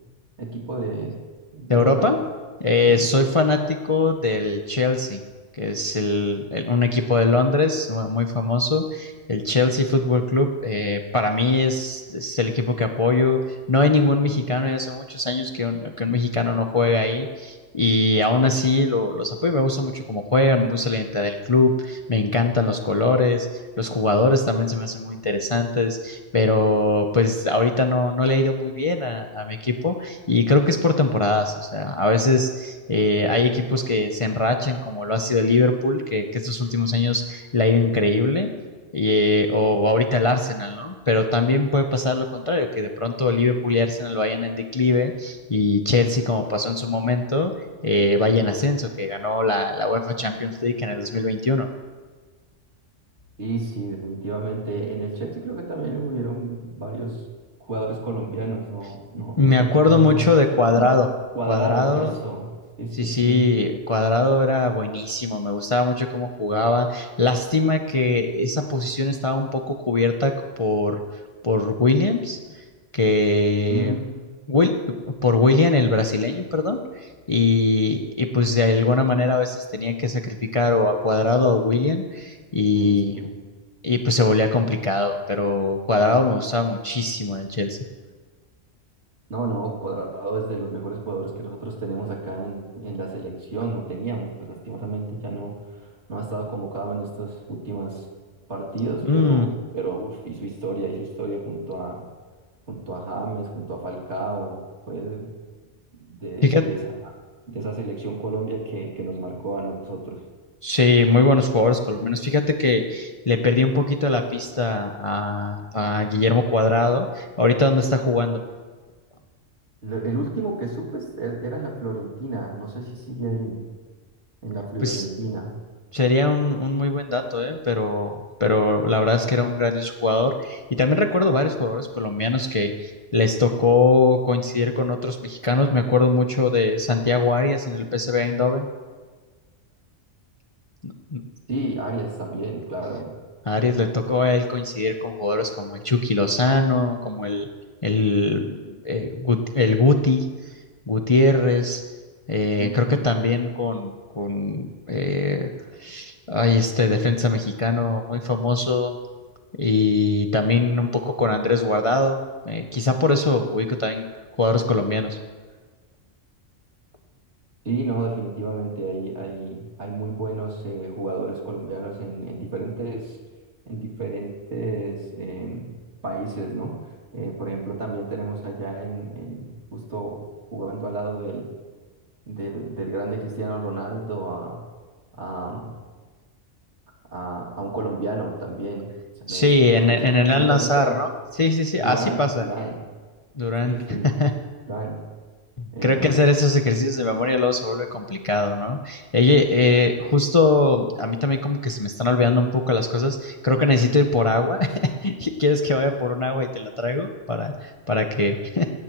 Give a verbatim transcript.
equipo de, ¿De de Europa? Europa? Eh, soy fanático del Chelsea, que es el- el- un equipo de Londres mu- muy famoso. El Chelsea Football Club, eh, para mí es, es el equipo que apoyo. No hay ningún mexicano, y hace muchos años que un, que un mexicano no juega ahí. Y aún así lo- los apoyo, me gusta mucho cómo juegan, me gusta la identidad del club, me encantan los colores, los jugadores también se me hacen muy interesantes, pero pues ahorita no, no le ha ido muy bien a, a mi equipo. Y creo que es por temporadas, o sea, a veces eh, hay equipos que se enrachan, como lo ha sido el Liverpool, que, que estos últimos años le ha ido increíble, y, eh, o ahorita el Arsenal, ¿no? Pero también puede pasar lo contrario, que de pronto el Liverpool y Arsenal vayan en declive y Chelsea, como pasó en su momento, eh, vaya en ascenso, que ganó la, la UEFA Champions League en el dos mil veintiuno. Y sí, definitivamente. En el Chelsea creo que también hubieron varios jugadores colombianos, ¿no? No, no Me acuerdo recuerdo mucho de bien. Cuadrado. Cuadrado, Cuadrado, eso. Sí, sí, sí, sí. sí, Cuadrado era buenísimo, me gustaba mucho cómo jugaba. Lástima que esa posición estaba un poco cubierta por, por Williams, Ujú. que Will- por William el brasileño, perdón. Y, y pues de alguna manera a veces tenía que sacrificar o a Cuadrado o a William Sí, sí. y, y pues se volvía complicado, pero Cuadrado me gustaba muchísimo en el Chelsea. No, no, Cuadrado es de los mejores jugadores que nosotros tenemos acá en, en la selección, no teníamos, pues lastimosamente ya no, no ha estado convocado en estos últimos partidos, pero, Mm. pero uf, hizo historia, hizo historia junto a, junto a James, junto a Falcao, fue de, de- de esa, Fíjate, de esa selección Colombia que, que nos marcó a nosotros. sí, muy buenos jugadores colombianos. Fíjate que le perdí un poquito la pista a, a Guillermo Cuadrado. Ahorita dónde está jugando. Lo- El último que supe es- era en la Florentina, no sé si sigue ahí, en la Pues Fiorentina. sería un, un muy buen dato, ¿eh? Pero, pero la verdad es que era un gran jugador. Y también recuerdo varios jugadores colombianos que les tocó coincidir con otros mexicanos. Me acuerdo mucho de Santiago Arias en el P S V Eindhoven. Sí, Arias también, claro. A Aries le tocó a él coincidir con jugadores como el Chucky Lozano, como el, el, eh, Gut- el Guti, Gutiérrez, eh, creo que también con, con eh, hay este defensa mexicano muy famoso y también un poco con Andrés Guardado. Eh, quizá por eso ubico también jugadores colombianos. Sí, no, definitivamente hay, hay, hay muy buenos eh, jugadores colombianos en, en diferentes, en diferentes eh, países, ¿no? Eh, por ejemplo, también tenemos allá en, en- justo jugando al lado del, del, del grande Cristiano Ronaldo a, a, a- a un colombiano también. Se me, se Sí, me en, fue en su, el su Al nombre, Nassr, ¿no? Sí, sí, sí, así Durán, pasa. Durán. Sí, Durán. sí, Durán. Creo que hacer esos ejercicios de memoria luego se vuelve complicado, ¿no? Oye, eh, justo a mí también como que se me están olvidando un poco las cosas. Creo que necesito ir por agua. ¿Quieres que vaya por un agua y te la traigo para, para que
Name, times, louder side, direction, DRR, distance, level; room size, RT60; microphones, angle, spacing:
voice 1, 0.4-1.2 1.5-2.1 2.8-3.1 53.4-57.2 57.6-60.2 60.8-60.9 61.3-62.5 62.8-63.4 73.7-74.2 82.7-83.3 89.3-98.0 98.5-102.0 102.9-105.3 106.0-106.8 107.5-110.2 119.8-123.6 124.4-125.5 141.5-143.1 152.6-153.1 167.6-173.2 173.7-175.7 176.0-176.8 177.1-180.3 180.5-181.5 182.3-184.6 185.1-185.7 187.1-188.9 189.2-189.5 189.8-190.9 191.8-192.7 193.6-194.1 194.7-195.0 195.7-196.2, right 3 dB, 60° right, -2 dB, 2.9 m, -30 dB
voice 2, 1.7-2.2 2.6-5.2 5.6-38.5 38.9-47.5 47.8-51.7 59.4-61.1 61.5-62.1 62.9-70.3 70.6-71.0 71.4-72.4 72.9-73.9 74.5-74.8 75.2-83.1 83.8-87.8 99.0-99.5 106.4-106.7 110.6-118.4 124.8-125.1 125.9-138.7 140.8-141.2 143.5-147.5 147.8-150.3 150.9-151.8 152.3-155.5 155.8-159.0 159.6-162.2 162.4-164.0 164.4-165.2 189.3-191.1 191.4-192.5 193.3-194.3 195.6-204.7 205.0-208.6, left 3 dB, 30° left, 4 dB, 0.7 m, -21 dB
17.0 x 17.0 x 3.1 m, 1.4 s
omnidirectional pair, 1.3 m